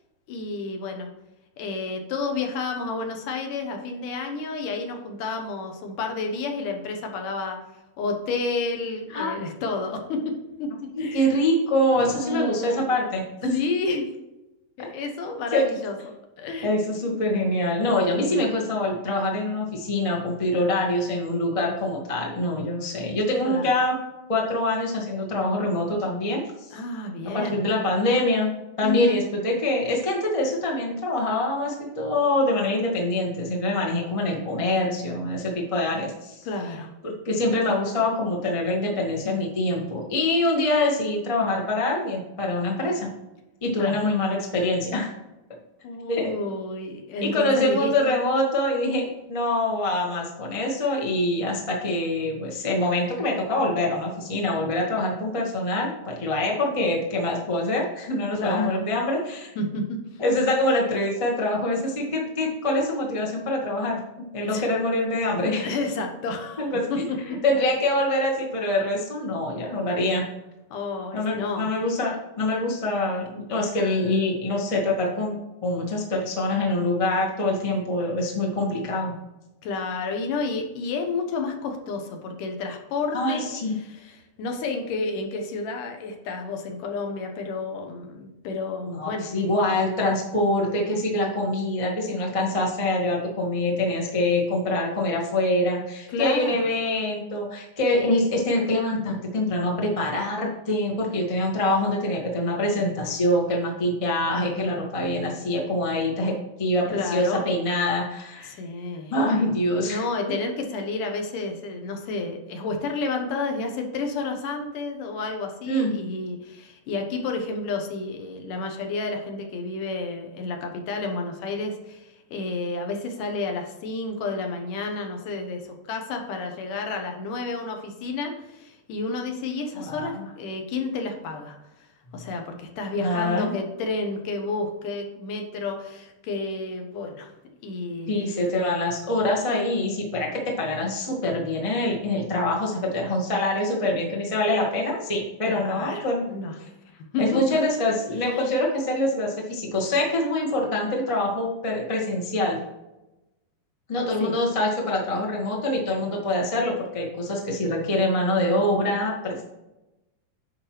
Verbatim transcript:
Y bueno, eh, todos viajábamos a Buenos Aires a fin de año y ahí nos juntábamos un par de días y la empresa pagaba hotel, eh, todo. Qué rico, eso sí me gustó esa parte. Sí, eso Sí. maravilloso. Eso es súper genial. No, yo a mí sí me cuesta vol- trabajar en una oficina, cumplir horarios en un lugar como tal. No, yo no sé. Yo tengo Claro. ya cuatro años haciendo trabajo remoto también, Ah, a partir de bien. la pandemia también. Y Ujú. después de que, es que antes de eso también trabajaba más que todo de manera independiente. Siempre me manejé como en el comercio, en ese tipo de áreas. Claro. Porque siempre me ha gustado como tener la independencia en mi tiempo. Y un día decidí trabajar para alguien, para una empresa. Y tuve una muy Claro. mala experiencia. Uy, Y conocí entonces el mundo dijiste, remoto y dije, no va más con eso. Y hasta que, pues, el momento que me toca volver a una oficina, volver a trabajar con personal, pues lo haré porque, ¿qué más puedo hacer? No nos podemos morir claro. de hambre. Eso está como la entrevista de trabajo. Eso sí, ¿qué, qué, cuál es su motivación para trabajar? El no querer morir de hambre. Exacto. Algo así. Tendría que volver así, pero de resto no, ya no lo haría. Oh, No me, no no. me gusta, no me gusta, no, es que, el- no sé, tratar con, con muchas personas en un lugar todo el tiempo es muy complicado. Claro, y no, y, y es mucho más costoso porque el Ay, transporte, sí. no sé en qué, en qué ciudad estás vos en Colombia, pero, mm, pero No, bueno, pues igual, transporte, que si la comida, que si no alcanzaste a llevar tu comida y tenías que comprar, comer afuera, que hay un claro, evento, que es, es tener que levantarte temprano a prepararte, porque yo tenía un trabajo donde tenía que tener una presentación, que el maquillaje, que la ropa bien así, acomodadita, ejecutiva, preciosa, claro, peinada. sí. Ay, Dios. No, y tener que salir a veces, eh, no sé, es o estar levantada desde hace tres horas antes o algo así. Mm, Y, y aquí, por ejemplo, si la mayoría de la gente que vive en la capital, en Buenos Aires, eh, a veces sale a las cinco de la mañana, no sé, desde sus casas para llegar a las nueve a una oficina y uno dice, ¿y esas horas wow, eh, quién te las paga? O sea, porque estás viajando, claro. que tren, que bus, que metro, que bueno, y Sí, se te van las horas ahí y si fuera que te pagaran súper bien en el, en el trabajo, o sea, que tuvieras un salario súper bien que ni se vale la pena, sí, pero no, claro, por, no. es mucho el desgaste, me considero que es el desgaste físico. Sé que es muy importante el trabajo pre- presencial. No todo el Sí, mundo está hecho para trabajo remoto, ni todo el mundo puede hacerlo, porque hay cosas que sí requieren mano de obra,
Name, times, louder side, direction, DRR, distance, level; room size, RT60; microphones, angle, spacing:
voice 1, 0.3-1.1 1.6-7.6 8.0-10.3 10.6-10.7 11.0-11.4 11.9-12.9 13.5-14.1 14.8-16.0 16.4-16.7 17.0-17.2 18.1-18.4 23.4-23.7 26.7-27.6 28.8-29.2 36.4-36.9 43.8-44.0 45.8-48.2 58.4-58.9 59.6-60.0 64.5-64.6 65.5-66.6 66.9-67.2 70.7-71.7 79.6-89.3 96.1-96.6 98.9-99.2 106.9-107.5 108.4-109.1 109.8-131.6 132.1-137.3 137.6-138.1 145.5-146.6 147.1-147.6 154.2-154.4, left 3 dB, 80° left, 4 dB, 2.7 m, -30 dB
voice 2, 10.9-13.6 15.3-15.6 16.6-23.9 24.3-26.7 27.3-28.5 28.8-36.5 37.0-43.1 43.6-45.1 46.1-46.3 47.2-59.5 60.2-64.0 64.3-65.7 66.6-66.8 67.3-70.2 71.1-75.4 75.6-79.1 83.1-83.8 88.9-106.3 106.6-108.6 109.1-110.0 115.7-116.0 129.7-130.3 133.0-133.5 138.1-146.2 147.2-152.6 153.9-159.4, left 1 dB, 40° left, -1 dB, 0.4 m, -25 dB
9.5 x 5.9 x 3.2 m, 0.97 s
omnidirectional pair, 3.7 m